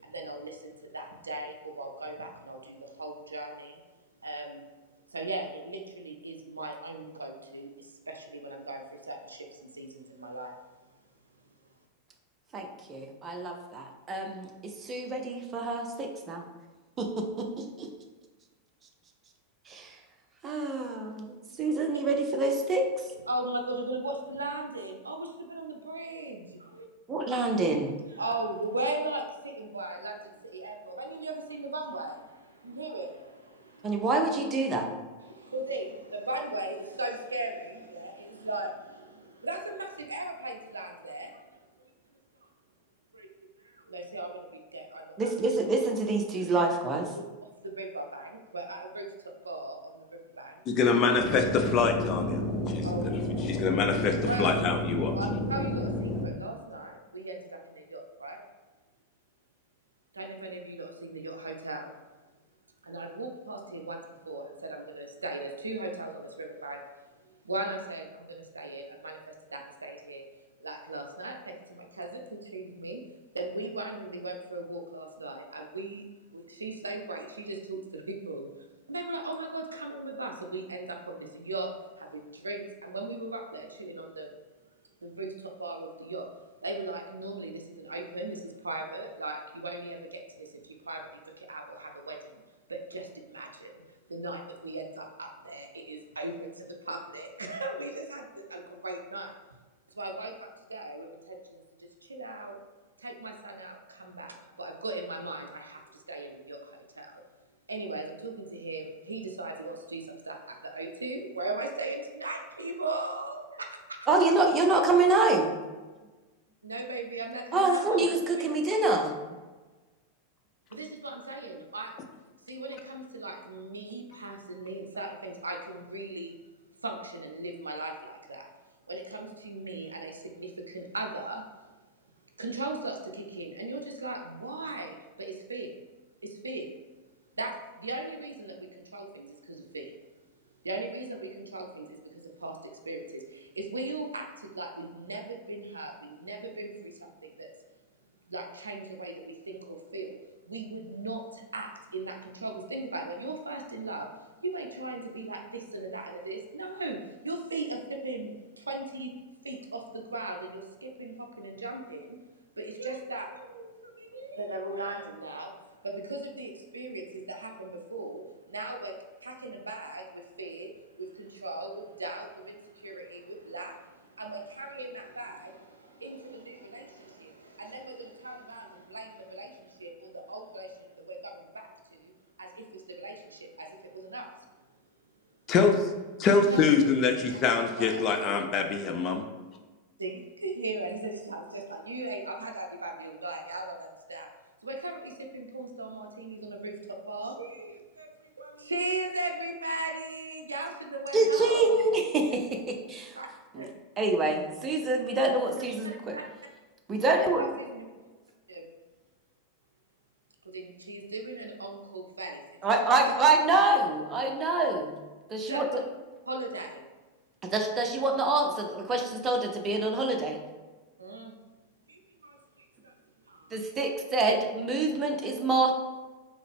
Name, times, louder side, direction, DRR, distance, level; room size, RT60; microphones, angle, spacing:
voice 1, 0.0-3.8 4.2-4.7 5.1-10.5 23.1-26.9 27.7-34.0 34.8-41.9 43.1-43.3 43.6-45.3 47.6-50.6 52.8-53.1 54.2-54.6 55.1-58.5 60.1-62.0 62.8-66.8 67.4-70.2 70.6-73.0 73.3-78.5 78.9-84.3 85.0-86.3 86.6-92.4 92.7-93.8 94.1-99.3 99.9-102.6 103.0-107.2 107.7-114.1 116.6-118.5 120.7-121.9 122.5-126.3 126.8-128.5 128.9-131.4 132.4-135.7 136.2-136.7 137.3-139.9 140.6-142.0 142.4-142.6 142.8-147.5 148.3-150.2 150.4-154.1 154.4-157.0 157.2-159.1 159.4-162.2 162.6-168.9 169.2-182.1 182.4-184.3 186.5-186.7 187.3-187.4 187.8-188.0 190.0-194.3 194.6-196.7 197.0-202.0 203.1-203.3 203.6-203.7 205.8-206.2 207.4-207.9 208.5-208.7 210.5-212.4 213.0-213.1 215.4-215.8 216.3-216.8 221.0-221.4 221.9-222.9 223.3-223.5 224.3-224.4, right 2 dB, 75° right, 4 dB, 0.4 m, -38 dB
voice 2, 12.5-14.5 14.8-16.4 17.0-17.9 19.7-20.0 20.4-22.9 27.1-27.9 33.8-34.9 45.2-47.1 114.1-115.5 117.5-119.1 201.1-203.2 203.5-203.6 204.0-206.2 206.9-207.4 212.6-215.0 215.3-215.7 217.5-220.4 223.5-225.7, right 2 dB, 25° right, 2 dB, 0.6 m, -26 dB
voice 3, 50.7-52.9 53.5-55.2 185.5-185.9 186.2-189.3, left 5 dB, 35° left, 4 dB, 0.5 m, -25 dB
sound 1, 51.2-56.2, left 1 dB, 5° left, 0.9 m, -31 dB
3.8 x 3.1 x 3.4 m, 1.2 s
figure-of-eight pair, 90°, 0 cm